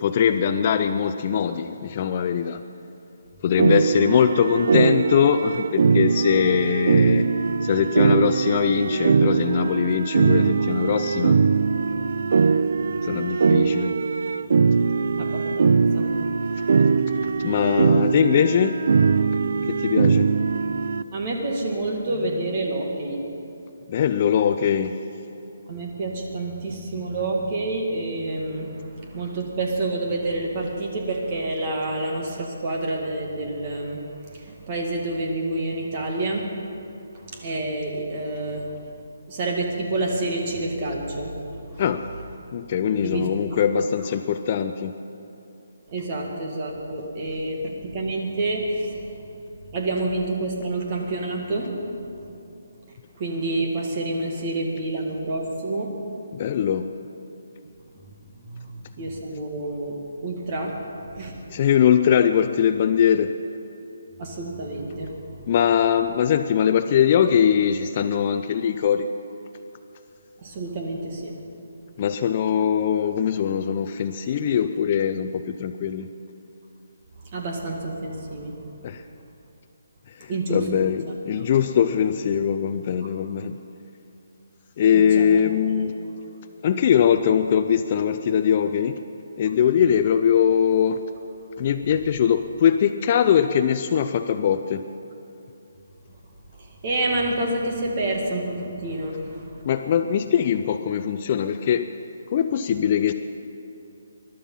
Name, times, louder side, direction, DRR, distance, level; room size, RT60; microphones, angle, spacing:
voice 1, 0.0-2.6 3.4-7.3 7.6-11.4 13.0-13.9 17.4-18.7 19.7-20.3 23.9-25.0 27.0-27.1 41.8-42.1 42.5-44.9 56.3-56.9 61.5-63.4 65.5-69.1 72.0-76.1 78.8-79.0 80.1-83.6 84.8-85.9 86.6-89.0 89.4-91.0 91.6-94.8 99.6-101.9 102.3-103.1, left 8 dB, 25° left, 9 dB, 0.4 m, -21 dB
sound 1, 3.6-21.0, right 5 dB, 50° right, 0.4 m, -21 dB
voice 2, 15.2-16.1 21.1-23.3 25.7-36.4 37.1-38.7 39.3-41.4 41.7-41.8 42.9-43.6 45.9-49.2 49.7-51.7 52.2-52.3 53.2-55.9 58.3-60.8 61.1-61.3 64.2-65.1 70.4-71.3 77.3-78.6 80.3-81.1 84.9-85.4 96.6-99.6, right 2 dB, 25° right, 0 dB, 1.9 m, -28 dB
21.0 x 12.0 x 5.6 m, 2.7 s
hypercardioid pair, 175°, 0 cm